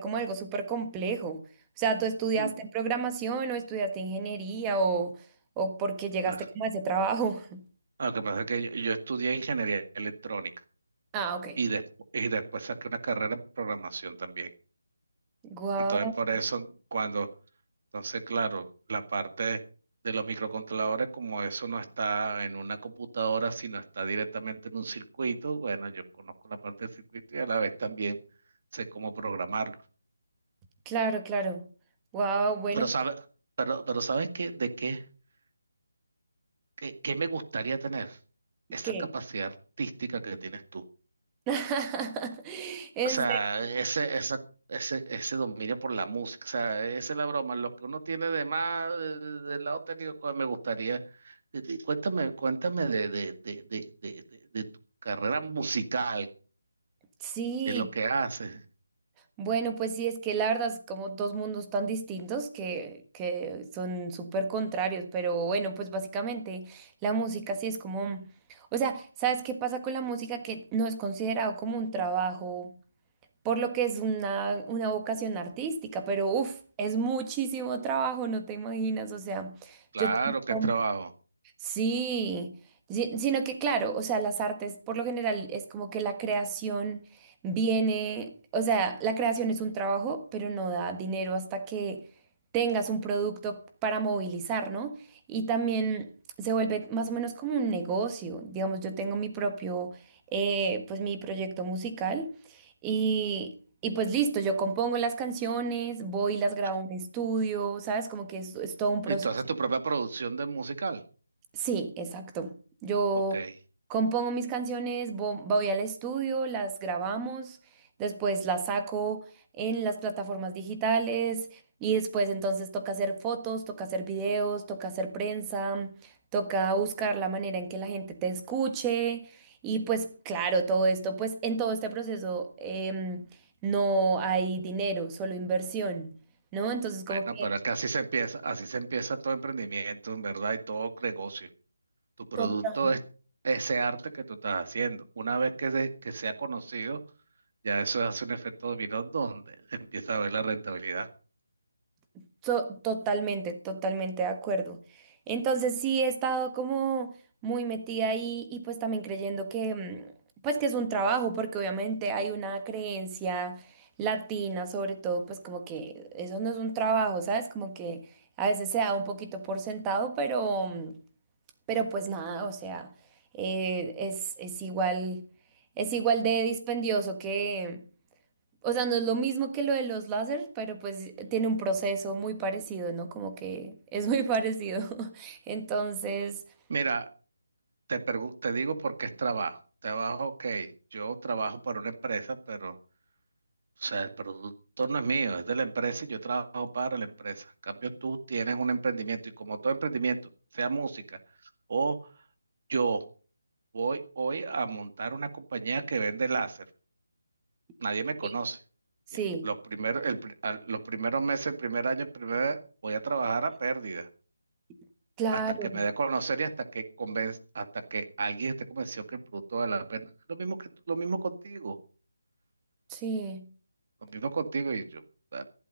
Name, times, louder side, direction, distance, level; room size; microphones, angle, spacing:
voice 1, 0.0-1.4 1.8-5.1 5.6-7.6 11.1-11.6 15.5-16.1 30.8-31.7 32.1-32.9 38.8-39.1 41.5-43.4 57.2-57.9 59.4-72.7 73.4-80.7 81.6-82.6 82.9-92.0 92.5-95.0 95.3-96.1 96.4-100.0 100.3-103.6 103.8-109.3 111.5-112.5 112.8-113.4 113.9-117.6 118.0-119.2 119.6-133.3 133.6-136.1 136.5-137.5 142.4-142.9 152.4-157.1 157.4-160.1 160.4-168.0 168.4-171.0 171.7-172.9 173.3-175.2 175.8-177.8 178.6-186.4 208.2-208.3 209.1-209.5 215.2-215.8 222.9-223.5, right 4 dB, 10° right, 1.5 m, -30 dB
voice 2, 8.0-10.5 11.6-11.8 12.1-14.5 15.9-17.3 17.9-19.6 20.0-28.2 28.7-29.7 32.7-33.1 33.6-35.1 36.8-38.2 38.7-40.8 43.0-44.4 44.7-51.0 51.2-54.2 54.5-54.6 55.0-56.3 57.7-58.6 79.9-81.1 109.1-111.0 113.3-113.5 137.1-141.5 142.3-143.0 143.4-147.0 147.6-151.1 186.7-187.1 187.9-192.8 193.8-200.2 200.5-201.2 201.7-202.0 202.7-203.0 203.7-206.6 207.8-208.6 209.4-214.1 215.7-221.8 224.0-225.0 225.3-225.4, right 4 dB, 40° right, 1.9 m, -31 dB
15.0 x 11.5 x 5.4 m
figure-of-eight pair, 175°, 0 cm